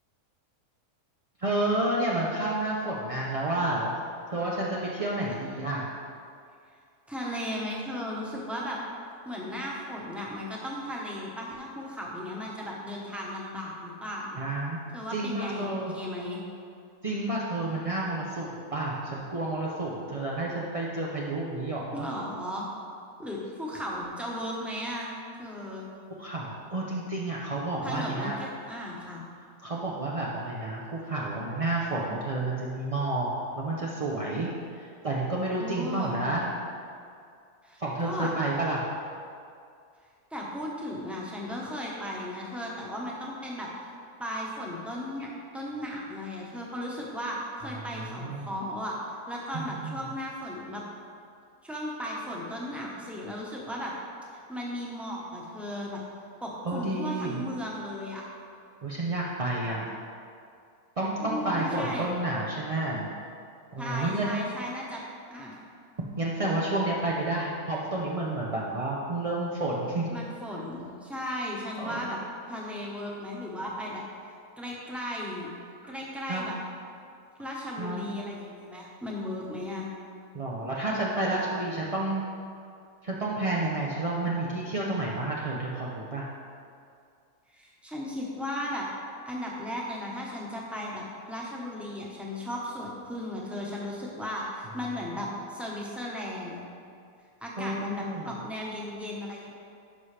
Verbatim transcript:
เธอเนี่ยมันเข้าหน้าฝนนะแล้วว่าเธอว่าฉันจะไปเที่ยวไหนดีอ่ะทะเลไหมเธอรู้สึกว่าแบบเหมือนหน้าฝนน่ะมันก็ต้องทะเลปะถ้าภูเขาอย่างเงี้ยมันจะแบบเดินทางลำบากหรือเปล่านะเธอจว่าเป็นไงริงป่ะเธอโอเคไหมจริงป่ะเธอมันหน้ามรสุมป่ะฉันกลัวมรสุมเธอจะให้ฉันไปเจอพายุอย่างนี้หรอหรอหรือภูเขาจะเวิร์กไหมอ่ะเธอภูเขาโอ้จริงๆอ่ะเขาบอกถนนว่าเนี่ยมันก็อ่าค่ะเขาบอกว่าแบบอะไรนะภูเขาอะหน้าฝนเธอมันจะมีหมอกแล้วมันจะสวยแต่นี่ก็ไม่รู้โอ้จริงเปล่านะของเธอก็ เคยไปปะล่ะแต่พูดถึงอ่ะฉันก็เคยไปนะเธอแต่ว่ามันต้องเป็นแบบปลายฝนต้นเนี่ยต้นหนาวหน่อยอ่ะเธอเพราะรู้สึกว่าเคยไปเขาค้ออ่ะแล้วตอนแบบช่วงหน้าฝนแบบช่วงปลายฝนต้นหนาวสิเรารู้สึกว่าแบบมันมีหมอกอ่ะเธอแบบปกคลุมโอ้ดีทั่วทั้งเมืองเลยอ่ะโอ้ฉันอยากไปอ่ะ ต้องอืต้องปลายฝนมใช่ต้นหนาวใช่ไหมโอ้ใช่ยงั้นใช่ใช่น่าจะอ่ะงั้นแสดงว่าช่วงเนี้ยไปไม่ได้เพราะตอนนี้มันเหมือนแบบว่าเพิ่งเริ่มฝน มันฝนใช่ฉันว่าแบบทะเลเวิร์กไหมหรือว่าไปแบบใกล้ใกล้ใกล้ใกล้ๆแบบ ถ้าราชบุถ้ารีอะไรอย่างนี้ไหมมันเวิร์กไหมอ่ะหรอแล้วถ้าฉันไปราชบุรีฉันต้องฉันต้องแพลนยังไงฉันต้องมันมีที่เที่ยวตรงไหนบ้างอะเธอเธอพอรู้ป่ะฉันคิดว่าแบบอันดับแรกเลยนะถ้าฉันจะไปแบบราชบุรีอ่ะฉันชอบสวนผึ้งอะเธอฉันรู้สึกว่ามันเหมือนแบบสวิตเซอร์แลนด์อาโอ้กาศมันแบบออกแนวเย็นๆอะไร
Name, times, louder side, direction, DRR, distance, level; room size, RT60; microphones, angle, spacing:
voice 1, 1.4-3.9 4.3-5.9 14.4-14.8 15.1-16.0 17.0-22.1 26.2-28.4 29.6-33.3 33.6-34.5 34.7-36.5 37.8-38.8 47.7-48.5 49.5-50.0 56.6-57.4 58.8-59.9 61.0-63.1 63.7-64.3 66.2-70.1 71.8-72.2 76.3-76.4 77.8-78.2 80.3-82.2 83.0-86.3 97.6-98.3, right 2 dB, 50° right, -4 dB, 0.4 m, -30 dB
voice 2, 7.1-8.8 9.2-14.4 14.9-15.7 15.9-16.4 21.9-22.7 23.2-25.1 25.4-25.9 27.8-29.2 35.6-36.2 37.6-38.3 40.3-43.9 44.2-45.3 45.5-49.0 49.3-50.8 51.6-53.9 54.3-56.0 56.4-58.3 61.2-62.1 63.8-65.0 65.3-65.6 70.1-72.2 72.5-74.0 74.6-75.5 75.9-76.6 77.4-79.9 87.5-88.8 89.3-96.6 97.4-99.5, left 1 dB, ahead, -4 dB, 0.9 m, -36 dB
10.5 x 5.5 x 3.3 m, 2.4 s
omnidirectional pair, 1.6 m